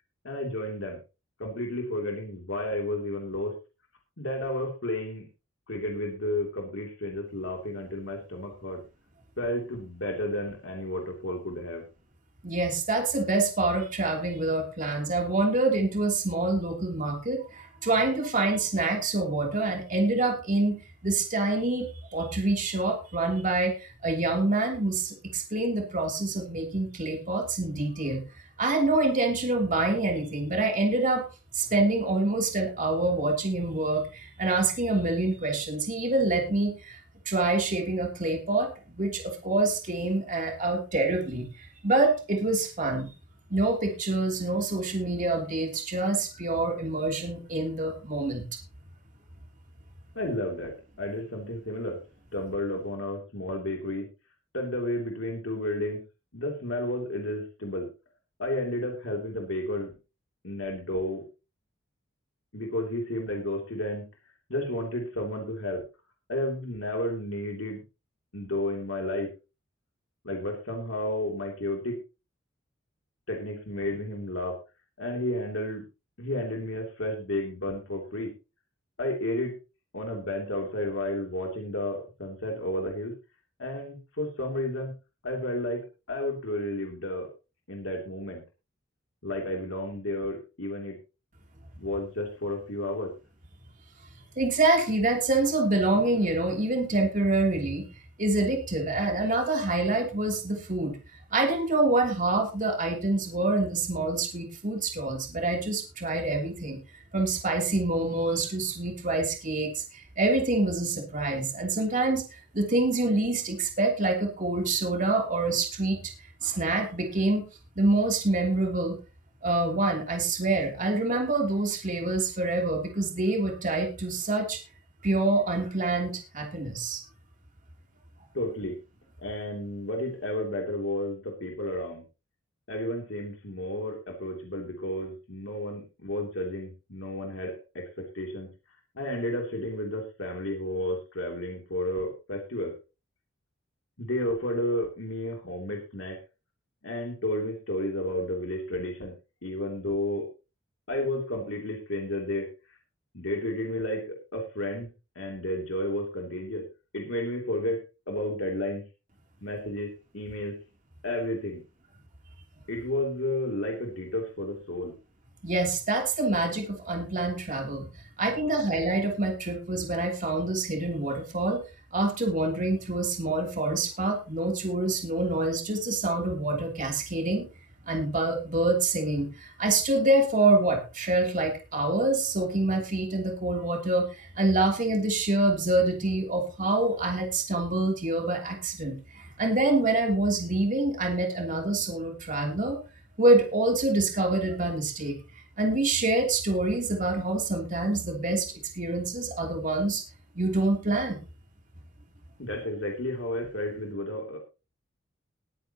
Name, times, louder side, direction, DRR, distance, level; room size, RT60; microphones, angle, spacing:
voice 1, 0.2-1.0 1.4-3.5 4.2-5.3 5.7-8.8 9.4-11.8 50.1-52.0 52.3-54.0 54.5-56.0 56.3-57.9 58.4-59.9 60.4-61.2 62.5-64.0 64.5-65.8 66.3-67.8 68.3-69.3 70.2-72.0 73.3-74.6 75.0-75.8 76.2-78.3 79.0-79.5 79.9-83.1 83.6-84.9 85.2-87.3 87.7-88.4 89.2-91.0 91.8-93.1 128.3-128.8 129.2-132.0 132.7-138.5 139.0-142.7 144.0-146.2 146.8-149.1 149.4-150.3 150.9-152.5 153.1-154.9 155.1-156.6 156.9-158.8 159.4-160.6 161.0-161.6 162.7-164.9 202.4-204.4, left 1 dB, 80° left, 1 dB, 2.8 m, -32 dB
voice 2, 12.4-28.2 28.6-31.2 31.5-37.0 37.3-43.1 43.5-48.5 94.4-97.8 98.2-101.0 101.3-106.8 107.1-116.0 116.4-117.4 117.8-119.0 119.4-124.6 125.0-127.0 165.4-167.9 168.2-171.6 171.9-177.5 177.9-192.8 193.2-195.2 195.6-200.0 200.3-201.2, right 2 dB, 40° right, 2 dB, 3.0 m, -26 dB
20.5 x 9.2 x 2.9 m, 0.30 s
head